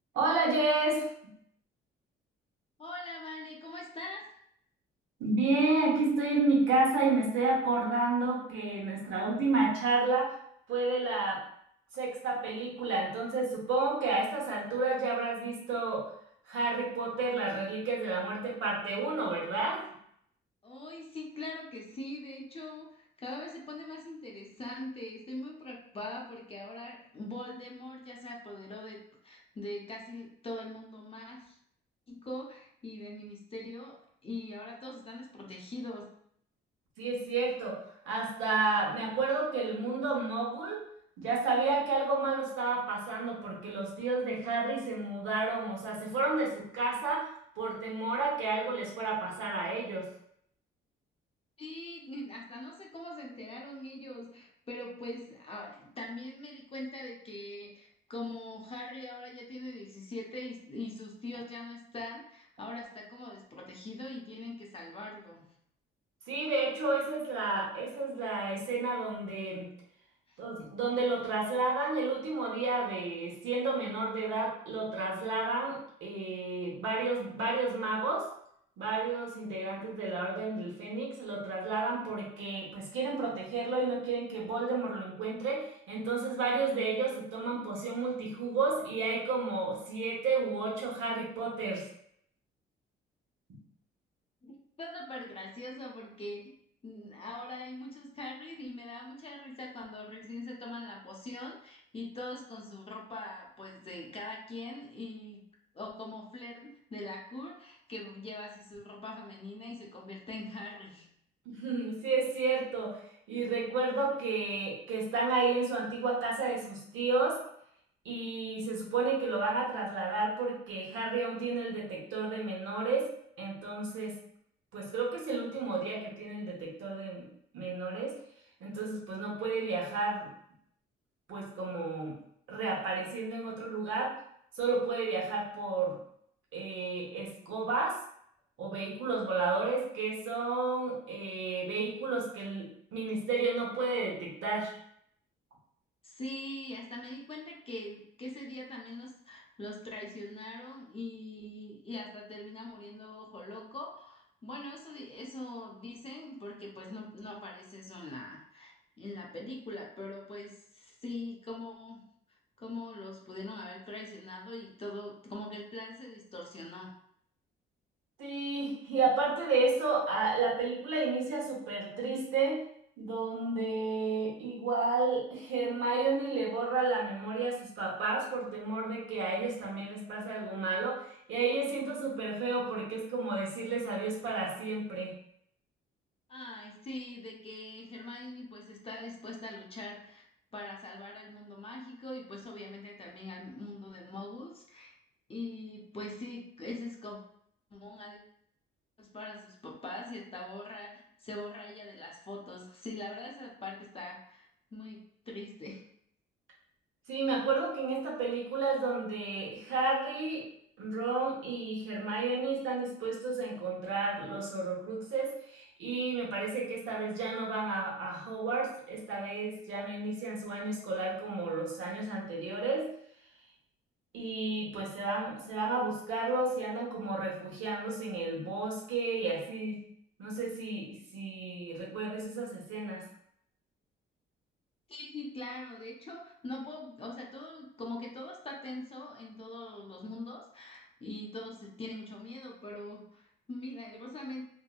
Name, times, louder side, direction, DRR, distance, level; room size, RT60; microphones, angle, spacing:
voice 1, 0.1-1.1 5.2-10.3 10.7-11.4 11.9-16.0 16.5-19.8 37.0-37.8 38.1-40.8 41.2-50.1 66.3-69.7 70.4-78.3 78.8-91.9 111.4-113.0 113.3-117.4 118.0-123.1 123.4-124.1 124.7-127.3 127.5-128.1 128.6-130.3 131.3-132.1 132.5-134.1 134.5-136.0 136.5-138.0 138.6-144.7 168.2-172.6 173.0-185.1 207.1-210.4 210.8-222.9 224.1-229.8 230.2-233.0, right 3 dB, 80° right, -3 dB, 1.0 m, -31 dB
voice 2, 2.8-4.3 20.6-31.6 32.1-34.0 34.2-36.1 51.6-65.5 70.3-70.4 94.4-96.5 96.8-105.4 105.7-111.1 146.0-162.0 162.6-166.9 186.3-194.9 195.3-197.2 197.7-198.2 199.0-205.8 234.9-244.5, left 2 dB, 30° left, 0 dB, 0.6 m, -43 dB
2.8 x 2.2 x 2.3 m, 0.67 s
cardioid pair, 90°, 20 cm